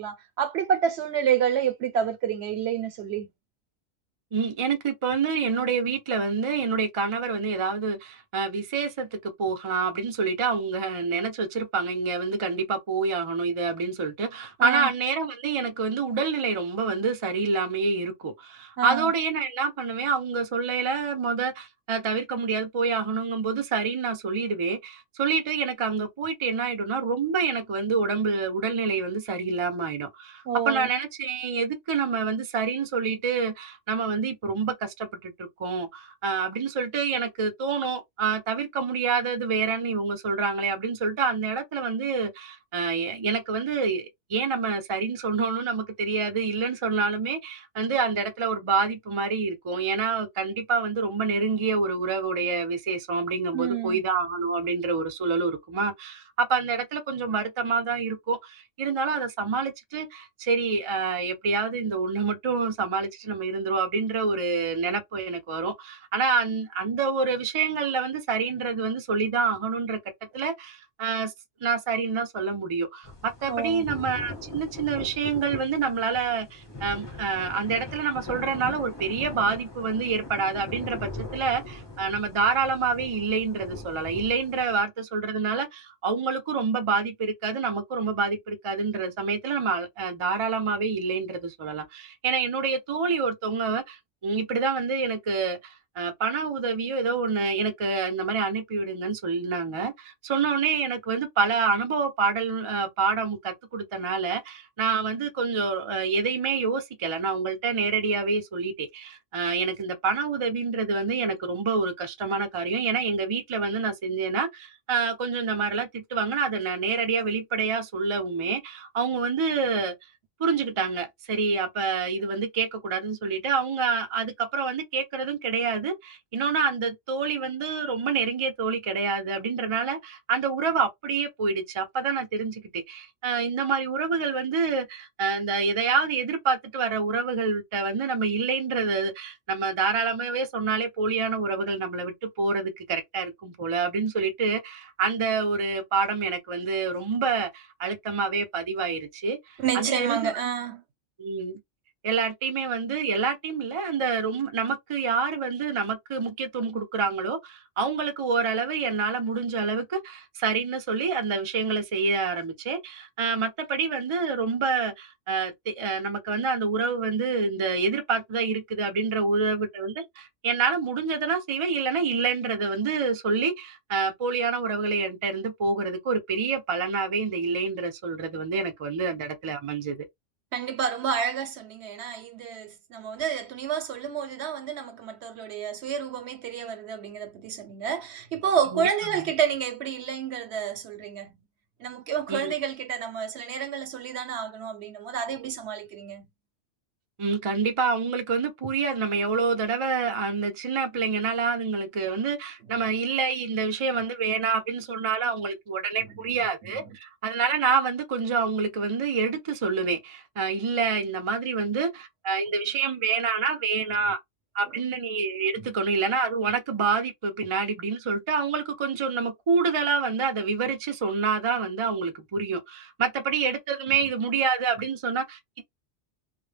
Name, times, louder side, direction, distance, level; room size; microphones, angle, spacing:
voice 1, 0.0-3.3 14.6-14.9 18.8-19.1 30.5-30.9 53.5-54.0 73.5-73.9 149.6-150.8 180.5-191.3 191.8-196.3 215.6-215.7, right 8 dB, 75° right, 0.9 m, -29 dB
voice 2, 4.3-70.0 70.3-71.3 71.6-120.0 120.4-150.4 151.2-151.6 152.0-180.1 188.7-189.3 192.3-192.6 197.2-214.2 214.5-225.6, right 5 dB, 40° right, 0.4 m, -27 dB
sound 1, 73.0-84.8, left 2 dB, 25° left, 0.8 m, -40 dB
2.1 x 2.1 x 3.3 m
omnidirectional pair, 1.1 m